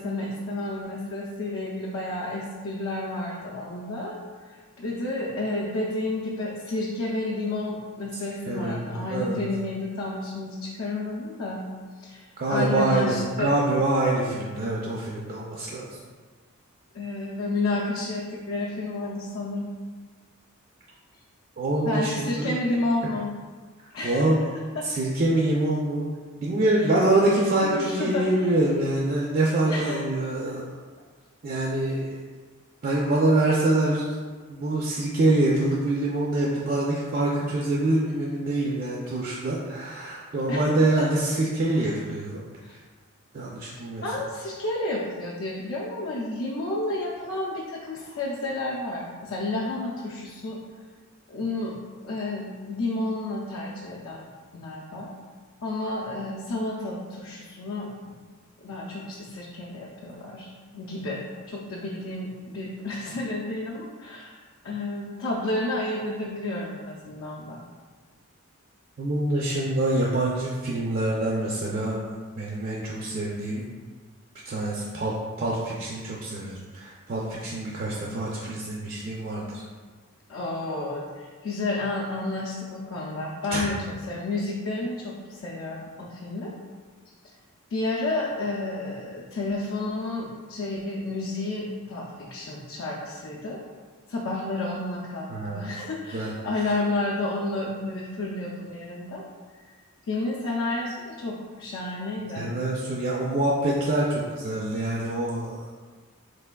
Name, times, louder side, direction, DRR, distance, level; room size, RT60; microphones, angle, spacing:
voice 1, 0.0-4.2 4.5-11.6 12.0-13.5 16.9-19.7 21.8-23.3 23.9-24.5 24.8-24.9 27.6-28.3 29.7-30.0 40.5-40.7 41.0-41.1 42.6-42.8 44.0-50.6 51.3-51.7 52.0-54.3 54.5-55.1 55.6-57.9 58.6-61.2 61.5-64.4 64.6-67.6 80.3-83.8 84.1-86.5 87.7-93.6 94.1-95.3 95.5-99.2 100.0-102.5, left 2 dB, 65° left, -4 dB, 0.5 m, -31 dB
voice 2, 8.5-9.4 12.4-15.9 21.6-22.6 24.0-24.4 24.8-26.1 26.4-30.7 31.4-32.2 32.8-34.1 34.5-42.5 43.3-44.1 69.0-72.0 72.4-73.7 74.5-79.6 83.5-83.7 95.3-95.7 96.1-96.7 102.4-105.7, right 2 dB, 40° right, -4 dB, 0.4 m, -25 dB
4.0 x 3.3 x 2.2 m, 1.5 s
head